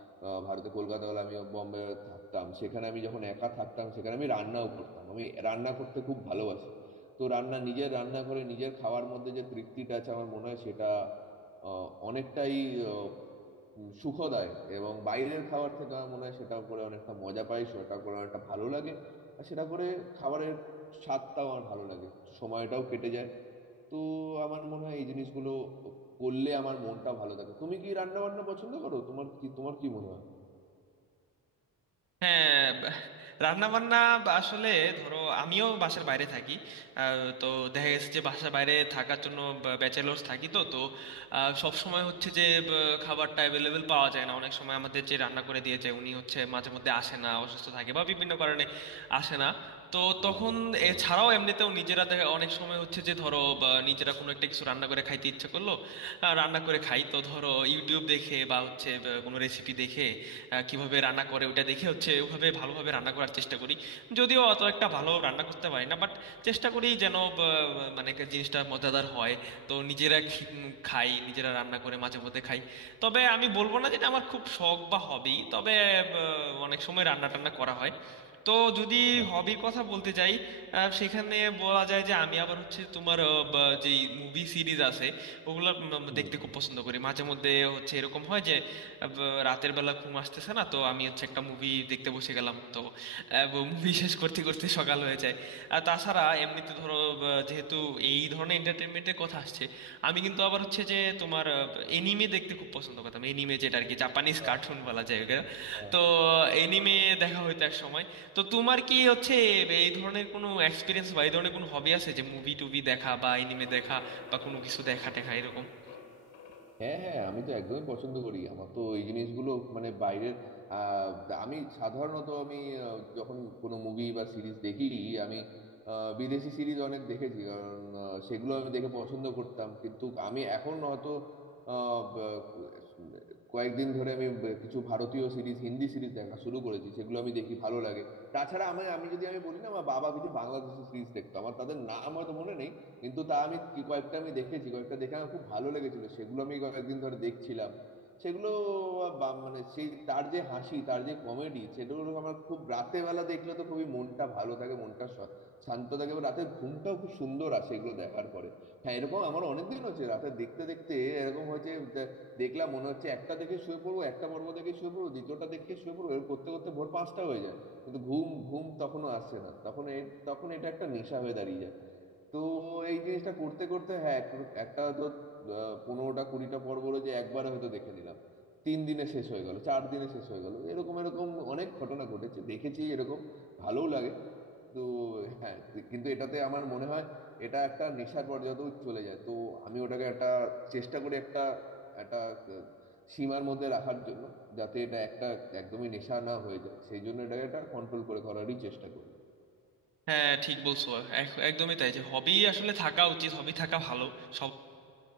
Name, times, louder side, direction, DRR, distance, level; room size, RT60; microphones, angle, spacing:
voice 1, 0.2-6.6 7.2-11.1 11.6-13.1 13.7-19.0 19.4-20.6 21.0-23.3 23.9-25.9 26.2-30.2 50.2-50.5 50.8-51.0 79.1-79.3 86.1-86.3 104.4-104.6 104.9-105.0 105.7-105.9 116.8-120.4 120.7-125.5 125.8-131.3 131.7-138.0 138.3-142.7 143.0-147.8 148.2-155.3 155.6-158.5 158.8-167.6 167.9-171.7 172.3-178.2 178.6-183.2 183.6-184.2 184.7-187.1 187.4-191.6 191.9-192.7 193.1-199.1, right 2 dB, 15° right, 5 dB, 2.7 m, -36 dB
voice 2, 32.2-115.7 200.1-204.5, right 9 dB, 65° right, 9 dB, 1.6 m, -30 dB
sound 1, 113.5-116.8, left 5 dB, 80° left, 3.2 m, -47 dB
28.5 x 27.0 x 6.8 m, 2.6 s
hypercardioid pair, 45°, 44 cm